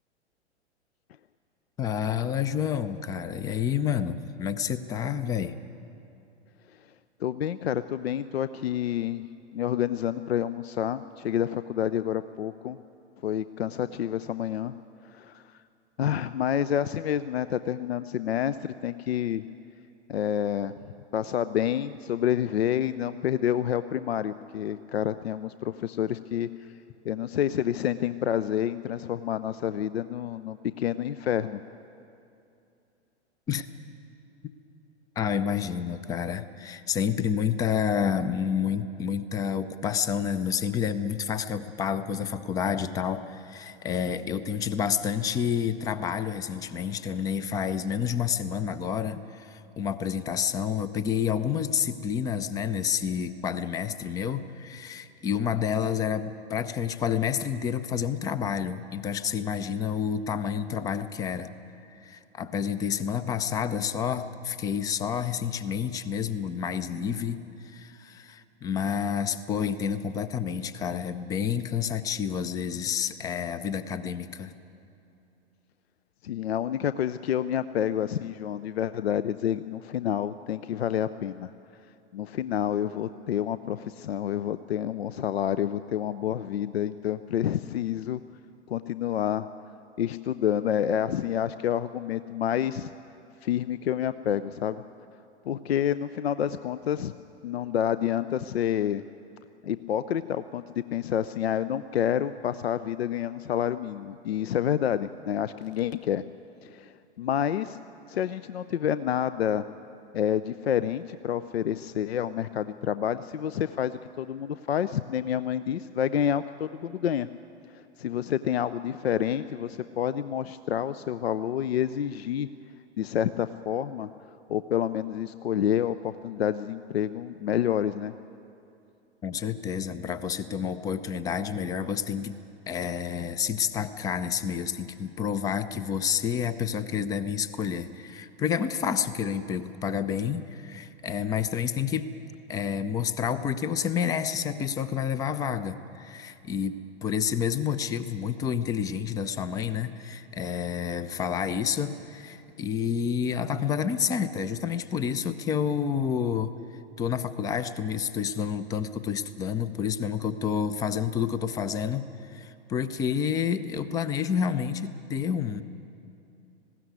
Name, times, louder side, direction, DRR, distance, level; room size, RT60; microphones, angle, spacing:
voice 1, 1.8-5.6 33.5-33.7 35.2-61.5 62.0-74.5 129.2-132.4 132.7-142.1 142.5-156.5 157.0-165.6, left 8 dB, 10° left, 13 dB, 0.4 m, -29 dB
voice 2, 7.2-9.2 9.5-12.8 13.2-14.8 15.0-15.6 16.0-19.5 20.1-20.7 21.1-26.7 27.0-31.6 76.2-81.5 82.1-88.2 88.7-89.5 90.0-92.9 93.4-94.8 95.5-97.1 97.4-99.0 99.6-106.2 106.6-107.8 108.1-109.6 110.1-117.3 117.7-122.5 123.0-124.1 124.5-128.1, left 10 dB, 65° left, 14 dB, 0.6 m, -28 dB
19.5 x 16.0 x 9.4 m, 2.7 s
figure-of-eight pair, 105°, 34 cm